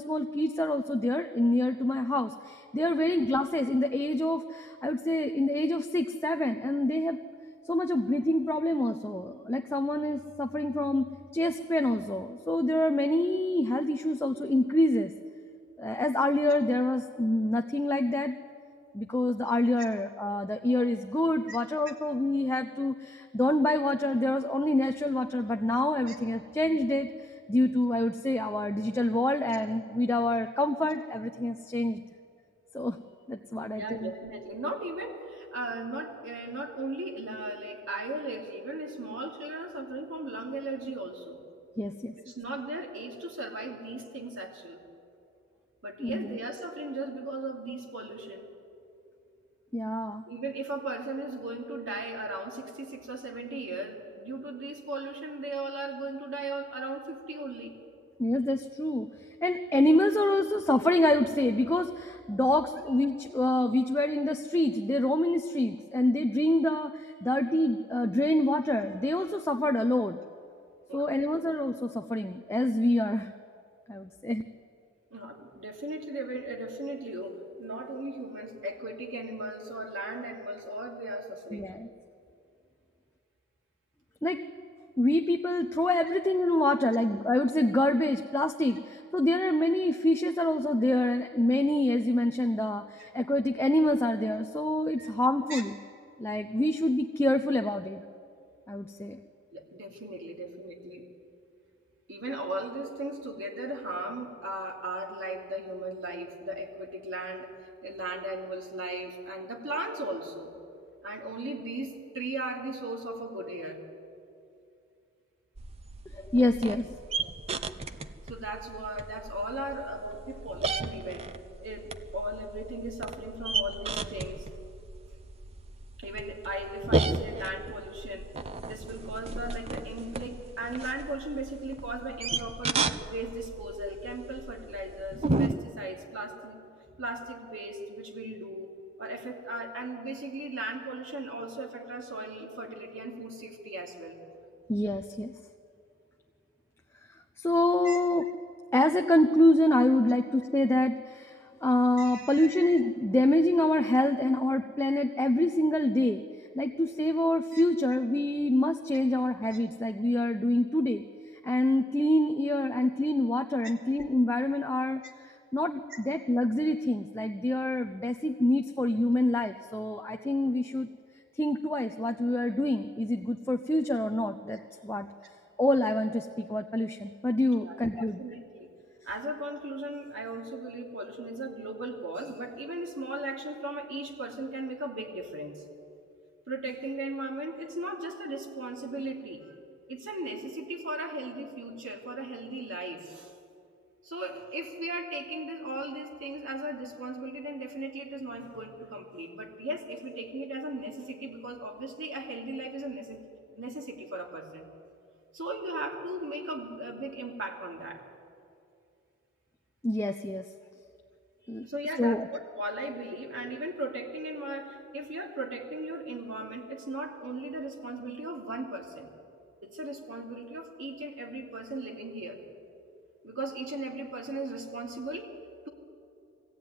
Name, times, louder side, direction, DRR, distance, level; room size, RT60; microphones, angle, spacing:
voice 1, 0.0-7.2 7.7-15.1 15.8-18.4 18.9-32.0 32.7-33.0 33.3-34.1 41.8-42.1 46.0-46.4 49.7-50.2 58.2-70.2 70.9-73.3 73.9-74.4 81.5-81.9 84.2-84.4 85.0-95.7 96.2-98.0 98.7-99.2 116.1-116.9 117.2-117.3 144.7-145.3 147.4-148.2 148.7-161.0 161.4-170.9 171.4-175.1 175.6-178.2 209.8-210.4 211.5-211.7 212.0-212.3, left 1 dB, 15° left, 5 dB, 0.5 m, -27 dB
voice 2, 33.6-41.4 42.2-44.8 45.8-48.5 50.3-57.7 70.9-71.3 75.1-81.7 93.0-93.1 95.0-95.1 95.5-95.6 99.5-101.0 102.1-107.5 107.8-110.5 111.0-113.8 118.2-121.3 121.6-124.5 126.0-128.3 128.6-136.6 136.8-138.7 139.0-144.2 147.8-148.0 152.0-152.5 157.5-157.6 159.5-159.6 177.5-178.7 179.0-185.6 186.5-189.5 189.9-193.3 194.0-203.2 203.5-204.6 205.3-208.0 211.6-219.1 219.6-222.4 223.2-225.3, right 1 dB, 85° right, 1 dB, 2.9 m, -37 dB
squeaky office chair, 115.6-135.5, right 3 dB, 30° right, 0.6 m, -34 dB
22.0 x 15.5 x 9.5 m, 2.5 s
head